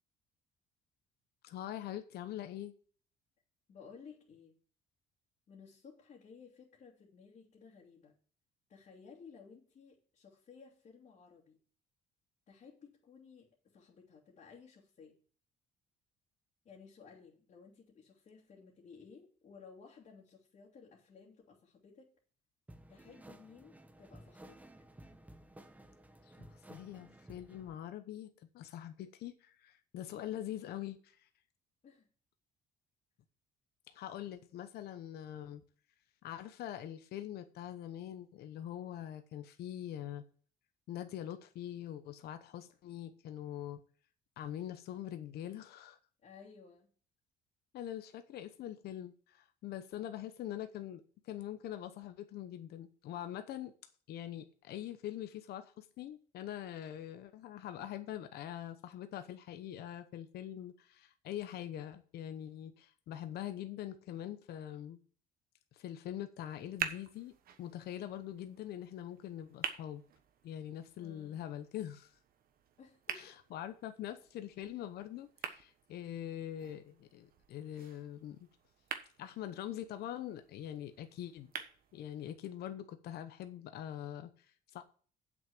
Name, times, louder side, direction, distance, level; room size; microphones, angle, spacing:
voice 1, 1.4-2.7 26.2-31.3 33.9-35.6 36.2-40.2 40.9-43.8 44.4-46.0 47.7-53.7 54.1-65.0 65.7-67.3 67.6-70.0 70.4-72.1 73.1-78.5 79.2-81.5 81.9-84.8, left 11 dB, 70° left, 0.9 m, -44 dB
voice 2, 3.7-4.6 5.5-8.2 8.7-11.6 12.5-15.2 16.6-22.1 22.9-24.6 31.8-32.1 46.2-46.9 49.9-50.3 71.0-71.4 72.8-73.4, left 5 dB, 45° left, 2.7 m, -57 dB
sound 1, 22.7-27.8, right 1 dB, 10° right, 1.0 m, -55 dB
sound 2, 66.4-82.4, right 8 dB, 60° right, 1.3 m, -48 dB
7.9 x 6.3 x 7.2 m
cardioid pair, 110°, 17 cm